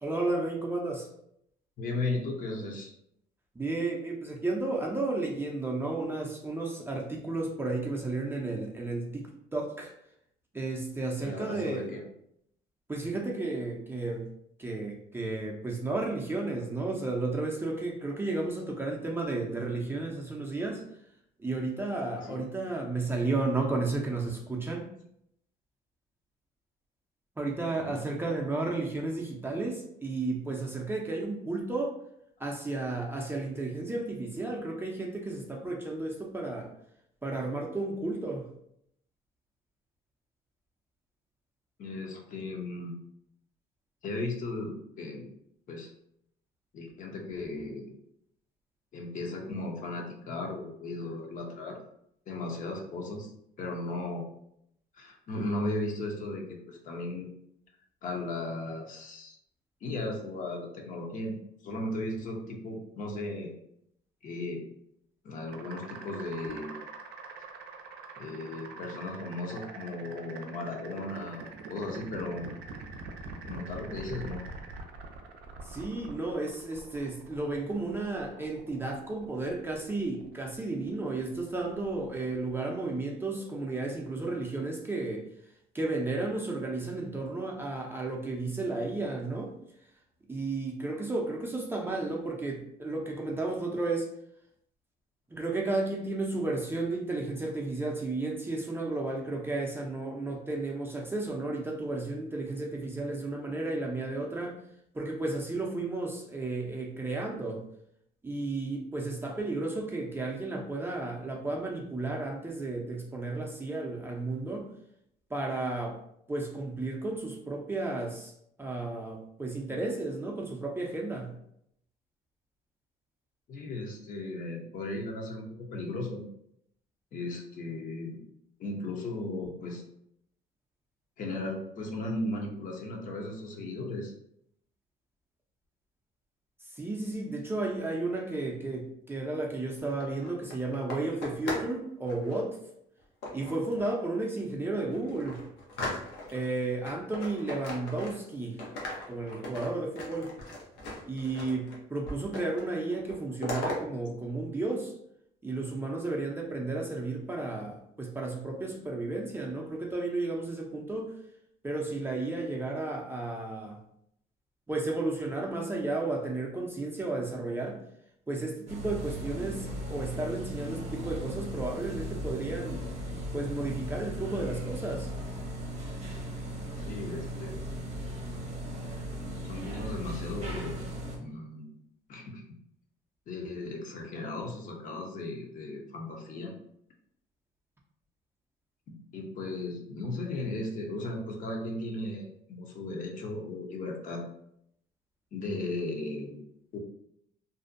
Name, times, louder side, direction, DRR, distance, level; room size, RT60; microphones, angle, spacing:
voice 1, 0.0-1.1 3.6-9.9 10.5-11.9 12.9-14.3 14.6-20.8 21.4-24.9 27.4-32.0 32.4-36.7 37.2-38.5 75.6-85.2 85.7-89.5 90.3-94.1 95.3-104.6 104.9-107.6 108.2-114.7 115.3-116.0 116.3-118.3 118.6-121.4 136.7-142.6 143.3-145.4 146.3-148.7 149.1-150.3 151.1-154.9 155.4-161.1 161.6-163.8 164.7-167.8 168.3-172.9 173.3-175.1, right 2 dB, 15° right, -1 dB, 0.4 m, -33 dB
voice 2, 1.8-2.9 11.2-12.0 22.2-22.4 27.7-27.9 41.8-42.9 44.0-45.3 45.7-45.9 46.7-47.9 48.9-51.8 52.3-53.3 53.6-54.2 54.9-57.3 58.0-59.4 59.8-61.4 61.6-63.5 64.2-64.7 65.2-66.7 68.2-72.5 73.5-74.4 123.5-126.3 127.1-128.2 128.6-129.8 131.2-134.1 176.8-177.6 178.9-179.0 179.4-180.8 181.2-181.7 182.1-182.4 183.3-186.5 188.9-194.2 195.3-196.4 196.7-196.8, left 2 dB, 50° left, 1 dB, 0.6 m, -36 dB
sound 1, 65.5-84.2, right 4 dB, 75° right, 0.4 m, -45 dB
sound 2, 139.8-141.8 142.0-142.4 143.2-144.0 144.5-144.6 144.9-146.5 146.8-148.3 148.6-151.8 152.1-152.7 152.9-153.8, left 2 dB, 90° left, 0.7 m, -38 dB
sound 3, 168.7-181.2, equal, 40° right, 0.7 m, -37 dB
2.5 x 2.1 x 2.5 m, 0.73 s
cardioid pair, 110°, 17 cm